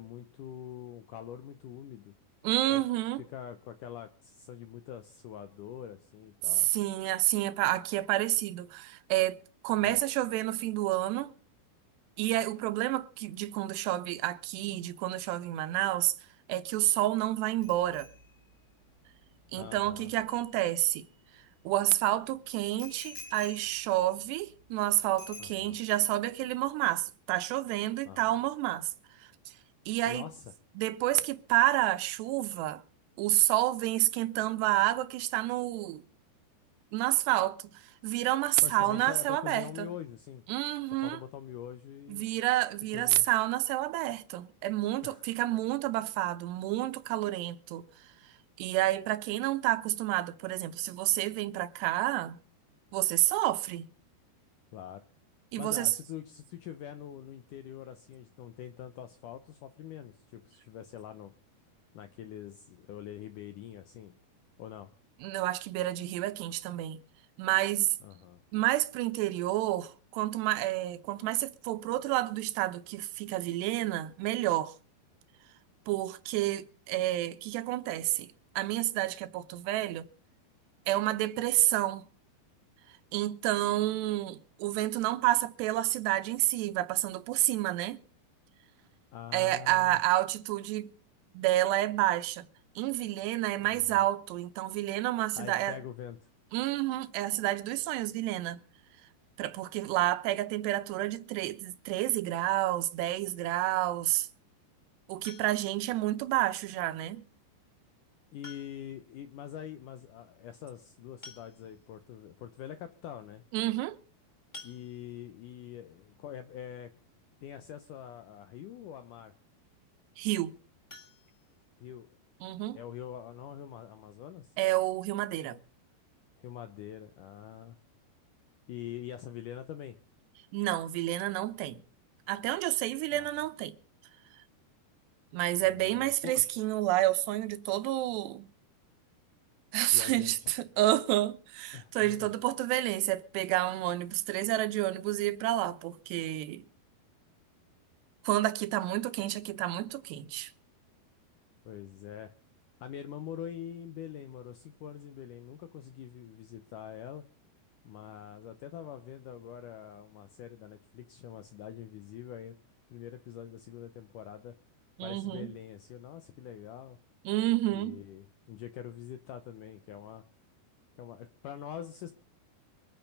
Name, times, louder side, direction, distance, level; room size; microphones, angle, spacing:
voice 1, 0.0-2.1 2.7-2.8 3.3-6.7 9.8-10.0 19.5-20.1 25.4-25.8 28.1-28.4 30.1-30.5 38.6-40.4 41.0-42.3 42.9-43.3 45.0-45.3 54.7-55.1 55.6-61.3 61.9-64.1 64.6-64.9 68.0-68.4 89.1-90.0 93.6-94.0 95.4-96.3 108.3-113.4 114.6-116.9 117.4-119.3 121.8-122.1 122.7-124.6 126.4-127.8 128.7-130.0 133.1-133.4 135.7-136.5 139.9-140.5 141.7-142.3 151.7-152.3 152.8-157.2 157.8-162.5 162.9-164.6 165.0-167.0 167.7-170.2 171.0-172.1, left 10 dB, 80° left, 1.9 m, -44 dB
voice 2, 2.4-3.2 6.5-11.3 12.2-16.1 16.5-18.1 19.5-21.0 21.6-28.9 29.9-30.3 30.8-32.8 33.2-36.0 36.9-37.6 38.0-39.9 40.5-41.2 42.1-47.8 48.6-52.4 52.9-53.9 55.5-55.9 65.2-67.0 67.4-68.0 68.5-74.7 75.9-78.3 78.6-80.1 80.9-82.0 83.1-88.0 89.3-90.9 91.3-92.4 92.8-95.8 96.5-98.6 99.4-104.3 105.1-107.2 113.5-114.0 120.2-120.5 122.4-122.8 124.6-125.6 130.5-131.8 132.3-133.8 135.3-138.5 139.7-146.6 148.2-150.5 165.0-165.5 167.3-168.0, right 16 dB, 90° right, 3.0 m, -29 dB
Bicycle bell, 17.6-21.5 22.8-24.8 25.2-26.1 26.3-26.6, left 2 dB, 60° left, 6.7 m, -51 dB
sound 1, 105.2-105.9 107.3-107.4 108.4-109.0 109.3-109.4 109.7-109.8 110.8-110.9 111.2-111.9 112.5-112.6 112.9-113.1 114.5-115.4 120.8-122.1 122.4-122.5 123.0-123.1 123.4-123.5, left 3 dB, 30° left, 0.7 m, -51 dB
23.5 x 9.2 x 5.4 m
omnidirectional pair, 4.8 m